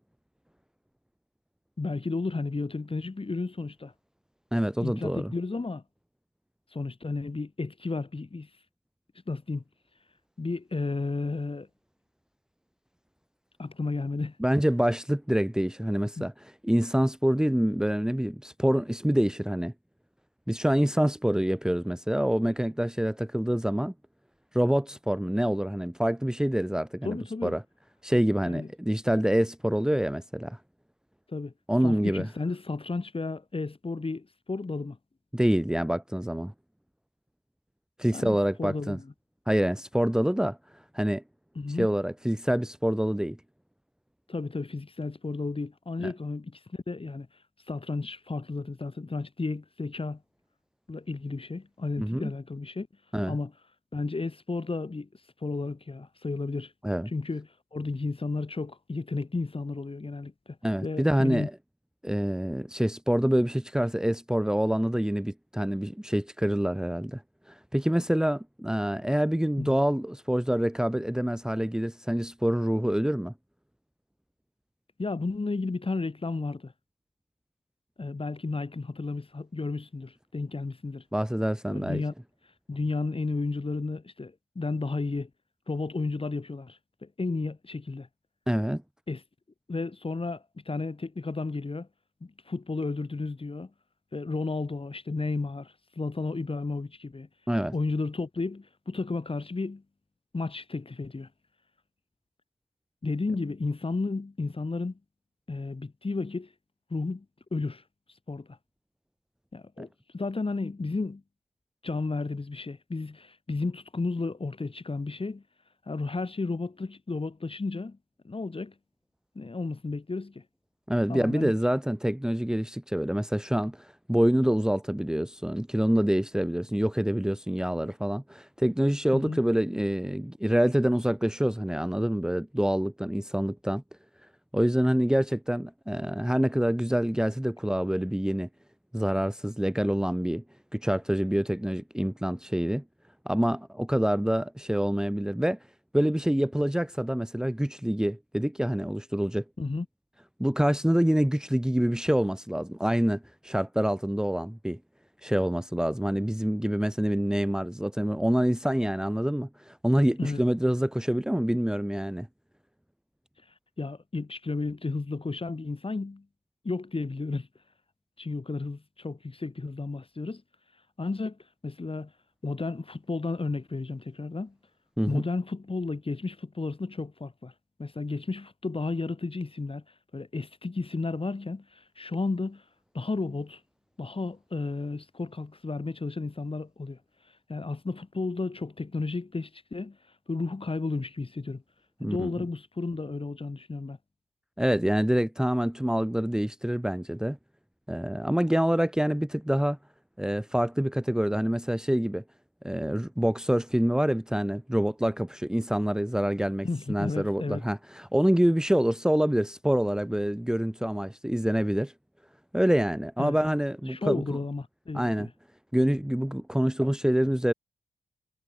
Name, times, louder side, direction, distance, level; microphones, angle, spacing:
voice 1, 1.8-3.9 4.8-5.8 6.7-8.5 9.3-9.6 10.4-11.7 13.6-14.4 16.2-16.3 27.0-27.6 28.4-28.7 31.3-31.5 31.8-35.0 38.1-39.1 41.6-41.9 44.3-47.3 47.7-50.2 50.9-52.9 53.3-53.5 53.9-55.1 55.4-56.7 57.1-60.3 60.8-61.5 69.6-69.8 75.0-76.7 78.0-81.0 81.7-82.1 82.7-85.3 85.7-88.1 89.1-89.2 89.7-91.9 92.2-93.7 94.1-97.3 97.7-99.8 100.3-101.3 103.0-105.0 105.5-106.5 106.9-107.3 107.5-107.8 108.3-108.6 109.5-109.9 110.1-111.2 111.8-115.4 115.9-118.0 118.2-118.7 119.4-120.4 121.1-121.5 129.1-129.4 149.6-149.9 160.2-160.4 163.8-166.3 166.6-167.5 168.2-170.4 171.0-172.1 172.4-174.5 175.1-177.5 177.8-179.8 180.1-182.6 182.9-183.6 184.0-187.0 187.5-190.0 190.3-191.6 192.0-194.0 206.6-207.6 213.2-213.4 213.9-215.3, left 3 dB, 35° left, 5.4 m, -33 dB
voice 2, 4.5-5.3 14.4-16.3 16.6-19.7 20.5-23.9 24.5-27.6 28.0-30.6 31.7-32.3 35.3-36.5 38.0-39.0 39.5-40.6 40.9-41.2 41.8-43.4 46.0-46.1 52.0-52.3 53.1-53.3 56.8-57.1 60.6-61.5 62.0-67.2 67.5-73.3 81.1-82.0 88.5-88.8 97.5-97.7 109.8-109.9 120.9-133.8 134.5-138.5 138.9-140.4 140.7-142.8 143.2-145.6 145.9-149.4 150.4-154.8 155.2-162.3 175.0-175.2 192.0-192.3 194.6-197.4 197.9-199.8 200.2-202.2 202.6-211.9 212.5-214.2 214.9-215.3 215.7-217.5, equal, 5° right, 1.6 m, -26 dB
supercardioid pair, 40°, 16 cm